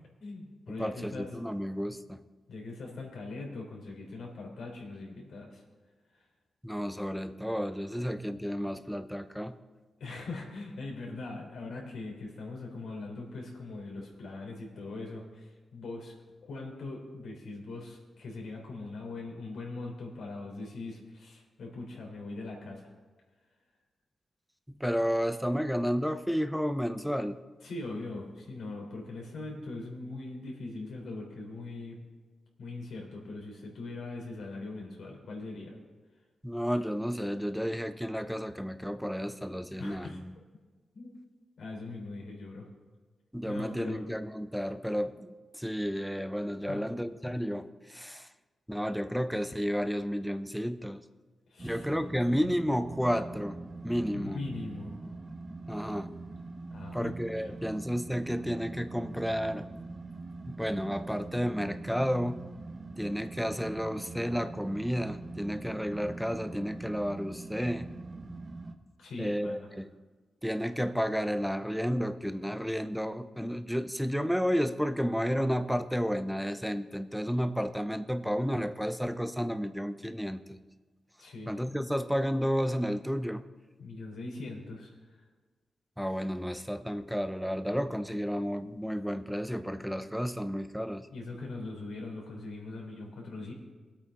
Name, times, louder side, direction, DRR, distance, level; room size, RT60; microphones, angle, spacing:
voice 1, 0.2-1.3 2.5-5.6 10.0-16.1 16.4-22.9 27.6-32.0 32.6-35.8 39.8-40.2 40.9-41.2 41.6-42.7 43.5-44.0 46.6-46.8 51.5-51.8 54.1-55.1 56.7-57.1 69.0-69.7 81.2-81.6 83.8-85.2 91.1-93.5, left 3 dB, 85° left, -1 dB, 3.6 m, -41 dB
voice 2, 0.8-2.2 6.6-9.6 24.8-27.4 36.4-40.3 43.3-48.3 48.7-51.0 51.6-54.4 55.7-56.1 56.9-59.7 60.5-62.4 63.0-67.9 69.2-69.9 70.4-80.6 81.5-83.4 86.0-91.1, equal, ahead, 10 dB, 0.7 m, -32 dB
sound 1, 51.6-68.7, right 3 dB, 35° right, 1.1 m, -43 dB
20.5 x 8.5 x 3.7 m, 1.3 s
cardioid pair, 70°, 0 cm